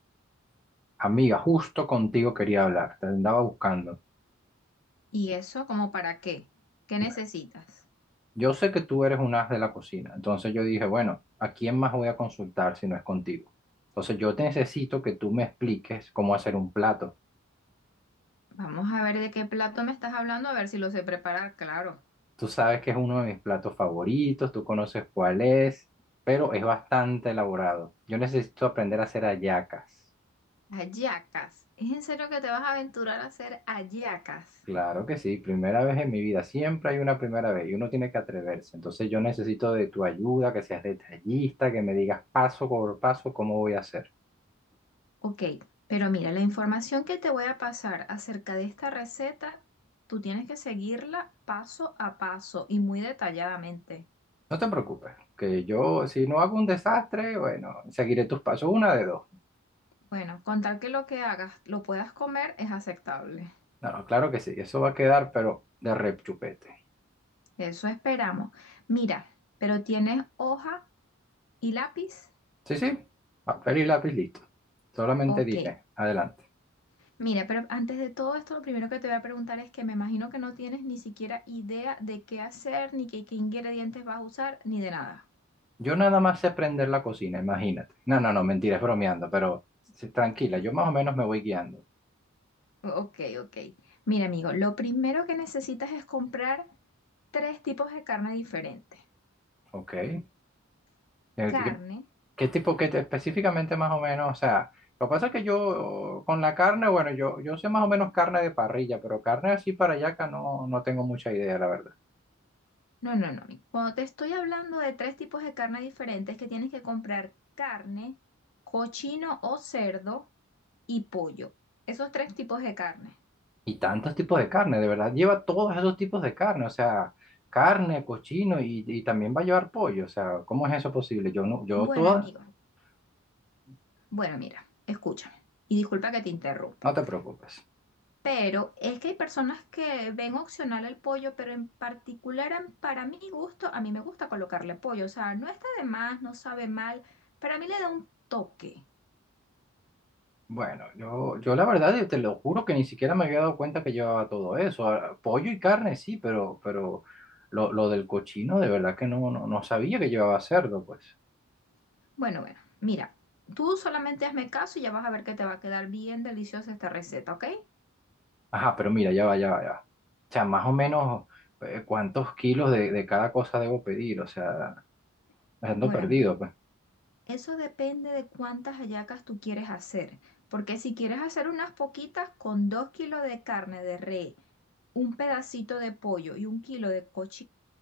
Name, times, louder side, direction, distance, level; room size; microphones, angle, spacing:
voice 1, 1.0-3.9 8.4-13.4 14.0-17.1 22.4-25.8 26.3-29.8 34.7-44.0 54.5-59.2 63.8-66.7 72.7-73.0 73.5-74.3 75.0-75.7 76.0-76.3 85.8-89.6 90.0-91.8 99.7-100.2 101.4-101.8 102.4-104.7 105.0-111.8 123.7-127.1 127.5-132.2 136.8-137.6 150.5-157.0 157.5-161.0 168.5-169.8 170.3-171.2 171.6-174.7 175.6-176.5, left 1 dB, ahead, 0.4 m, -27 dB
voice 2, 5.1-6.4 6.9-7.6 18.5-22.0 30.7-31.5 31.8-34.5 45.2-45.6 45.9-49.6 50.1-54.0 60.1-63.5 67.6-69.3 69.6-70.8 71.6-72.2 75.3-75.7 77.2-85.2 90.6-90.7 92.8-93.7 94.1-96.7 97.3-98.8 101.5-102.0 113.0-117.3 117.6-118.1 118.7-120.2 120.9-121.5 121.9-123.1 131.8-132.2 134.1-135.4 135.7-136.7 138.2-147.0 147.4-148.0 148.3-148.7 162.2-162.5 162.8-163.1 163.6-167.6 175.8-176.2 177.3-180.1 180.5-184.3 185.0-187.4, left 3 dB, 90° left, 0.5 m, -31 dB
2.3 x 2.0 x 2.7 m
head